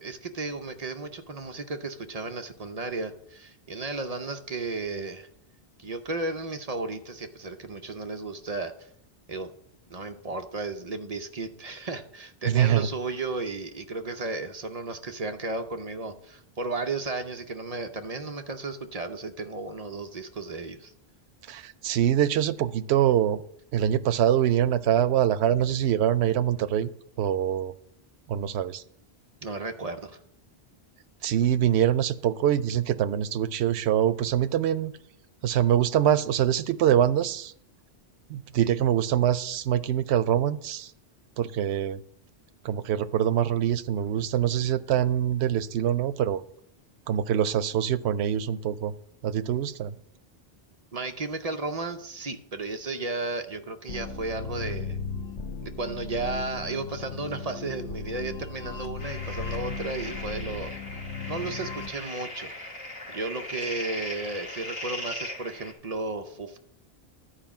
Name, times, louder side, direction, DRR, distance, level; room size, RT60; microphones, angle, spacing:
voice 1, 0.0-5.3 5.8-8.7 9.3-9.5 9.9-20.9 29.4-30.2 31.2-31.3 50.9-55.0 55.6-60.7 61.3-62.5 63.1-66.6, right 3 dB, 40° right, 7 dB, 0.7 m, -34 dB
voice 2, 12.5-12.9 21.5-23.4 23.7-26.9 27.2-27.7 28.3-28.8 31.2-34.9 35.4-37.5 38.3-40.9 41.4-42.0 42.6-46.4 47.1-48.9 49.2-49.9, right 10 dB, 90° right, 16 dB, 0.8 m, -24 dB
sound 1, 53.9-61.9, left 4 dB, 90° left, 1.1 m, -36 dB
sound 2, 59.0-65.7, left 1 dB, 70° left, 2.2 m, -39 dB
11.5 x 4.9 x 7.1 m, 0.69 s
omnidirectional pair, 1.1 m